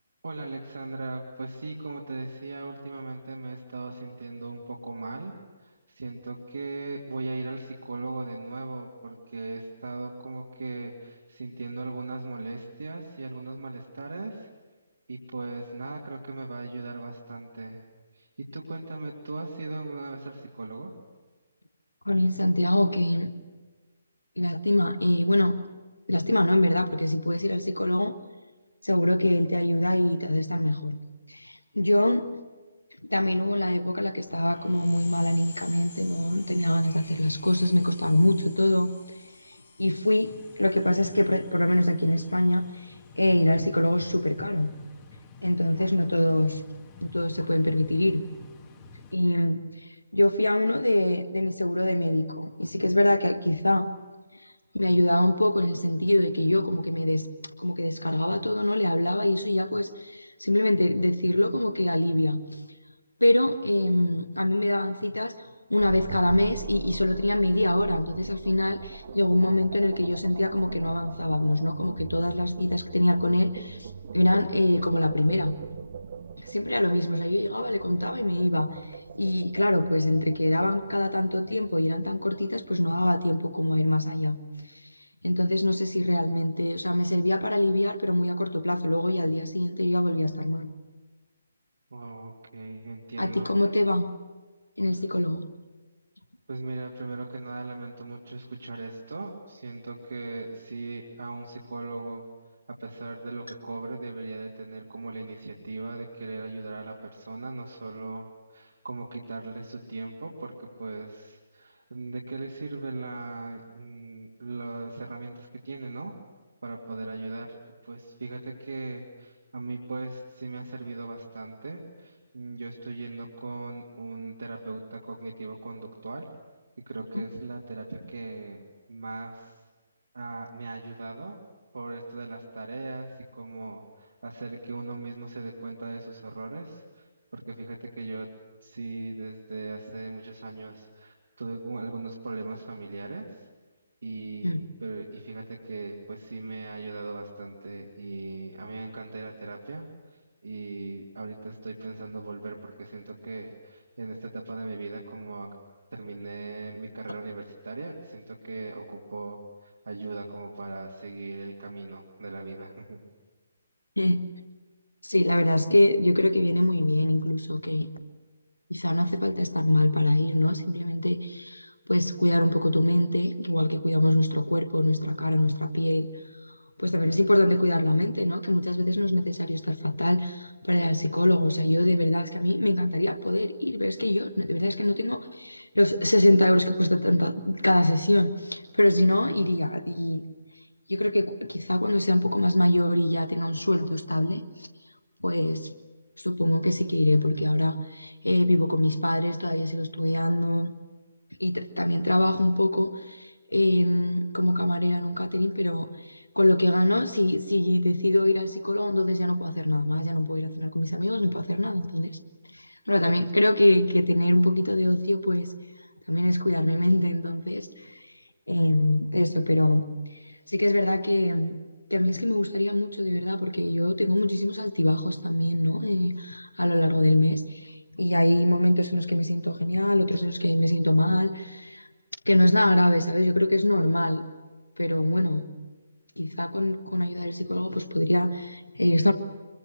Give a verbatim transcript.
Hola Alexandra, pues sí, como te decía, últimamente me he estado sintiendo un poco mal. Siento que voy a ir al psicólogo de nuevo porque he estado como que sintiendo algunas molestias y algunos malestares y pues nada, creo que me va a ayudar bastante. Y tú cuéntame, ¿tú has ido alguna vez al psicólogo? Jolín, Santiago, qué lástima. Y bueno, lástima no, en verdad, porque si puedes ir al psicólogo, seguro que te ayuda y te hace estar mejor. Yo también hubo la época en la que estaba como muy mal anímicamente, no tenía ganas de hacer las cosas, me costaba mucho todo. Y fui, lo que pasa es que, por lo menos aquí en España, eh, ir al psicólogo es súper caro. Entonces no todos, no todos se pueden permitir ir. Y eh, yo fui a uno de, de mi seguro de médico. Y sí que es verdad que quizá me ayudaba un poco en el sentido de que yo como que me des, como que descargaba todo, ¿no? Le hablaba y eso ya pues simplemente decirlo como que alivia. Pero eh, a mí me daban citas una vez cada mes y, y solo tenía media hora. Entonces al final llegó un momento en el que yo sentía como que no avanzábamos, ¿no? Como que todas las citas que tenía con él eran eh, como la primera. Siempre era lo mismo, o sea, yo llegaba, le contaba y me iba. Y claro, pues entre que daban cada tanto tiempo y eran tan cortitas, pues no daba tiempo como ir más allá. Entonces no sé si realmente, o sea, me servía para aliviar, pero muy a corto plazo. Luego ya al día siguiente yo ya volvía a estar mal. Ok, ¿A ti entiendo. cómo te va en el psicólogo? Pues mira, primero que nada lamento mucho escuchar esto. Siento que sí, a un psicólogo, a pesar de lo que cobre, debería de tener como la iniciativa de querer ayudar a la persona, no solo como quitarle su tiempo, porque pues, ¿de qué le sirve la, mm, las herramientas que tiene, ¿no? Para poder ayudar. Pues fíjate que a mí pues sí me ha servido bastante. Mm, Yo estoy yendo con un terapeuta cognitivo-conductual y creo que es la terapia que más ah, me ha ayudado por esto de las tareas y cómo hacer que uno mismo se dé cuenta de sus errores. Porque fíjate que yo sí desde hace muchos años tuve como algunos problemas familiares y, pero, y fíjate que pues sí me ha ayudado bastante y a mí me encanta ir a terapia y ahorita estoy pensando volver porque siento que en esta etapa de mi vida como terminé mi carrera universitaria, siento que ocupo ayuda como para seguir el camino de la vida. Eh, Sí, la verdad es que yo creo que viene muy bien, incluso que quizá no hace falta estar mal para ir, ¿no? Simplemente pues cuidar un poco tu mente, igual que cuidamos nuestro cuerpo, nuestra cara, nuestra piel, pues también es importante cuidar la mente, ¿no? Que muchas veces no es necesario estar fatal para ir al psicólogo. O sea, yo de verdad es que a mí me encantaría poder ir, pero es que yo de verdad es que no tengo los sesenta euros que cuesta tanto cada sesión, pero si no, iría. Y yo creo que quizá cuando sea un poco más mayor y ya tenga un sueldo estable, pues supongo que sí que iré, porque ahora eh, vivo con mis padres, todavía sigo estudiando y t- también trabajo un poco eh, como camarera en un catering, pero con lo que gano, si, si decido ir al psicólogo, entonces ya no puedo hacer nada más, ya no puedo ir a cenar con mis amigos, no puedo hacer nada, entonces... Pero también creo que, que tener un poquito de ocio, pues también es cuidar mi mente, entonces eh, eso, pero sí que es verdad que, que a mí es que me gustaría mucho, de verdad, porque yo tengo muchísimos altibajos también, ¿no? Eh, a lo largo del mes. Y hay momentos en los que me siento genial, otros en los que me siento mal, que no es nada grave, ¿sabes? Yo creo que es normal, pero bueno, quizá con, con ayuda del psicólogo pues podría eh, estar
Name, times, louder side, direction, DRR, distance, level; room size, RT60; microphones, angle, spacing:
voice 1, 0.2-5.3 5.6-14.5 15.1-17.9 18.1-20.9 91.9-93.5 96.5-102.2 102.8-116.1 116.6-126.2 126.9-128.6 128.9-129.6 130.1-131.4 131.7-138.3 138.6-143.5 144.0-144.6 144.8-155.5 155.9-163.0, right 3 dB, 70° right, -2 dB, 2.7 m, -38 dB
voice 2, 22.0-23.3 24.4-25.5 26.1-28.1 28.8-31.0 31.3-32.2 33.1-38.9 39.5-40.3 40.6-44.7 45.4-46.6 47.0-48.2 49.1-49.6 50.1-53.9 54.4-57.3 57.6-62.6 63.2-75.5 76.4-84.4 84.7-84.8 85.2-90.7 93.2-94.0 94.8-95.4 127.1-127.2 144.4-144.6 164.0-164.2 165.0-167.9 168.7-176.1 176.8-190.2 190.9-194.7 195.2-195.7 196.2-200.7 201.4-212.1 212.5-215.5 216.1-218.1 218.5-219.8 220.5-221.6 221.9-231.9 232.2-234.2 234.8-235.5 236.2-239.1, left 1 dB, 85° left, 11 dB, 1.4 m, -24 dB
sound 1, 34.3-44.4, left 4 dB, 50° left, 6.8 m, -51 dB
sound 2, 40.2-49.1, left 4 dB, 25° left, 2.1 m, -49 dB
sound 3, 65.8-83.0, right 7 dB, 50° right, 1.2 m, -42 dB
25.0 x 22.5 x 6.5 m, 1.3 s
figure-of-eight pair, 140°, 0 cm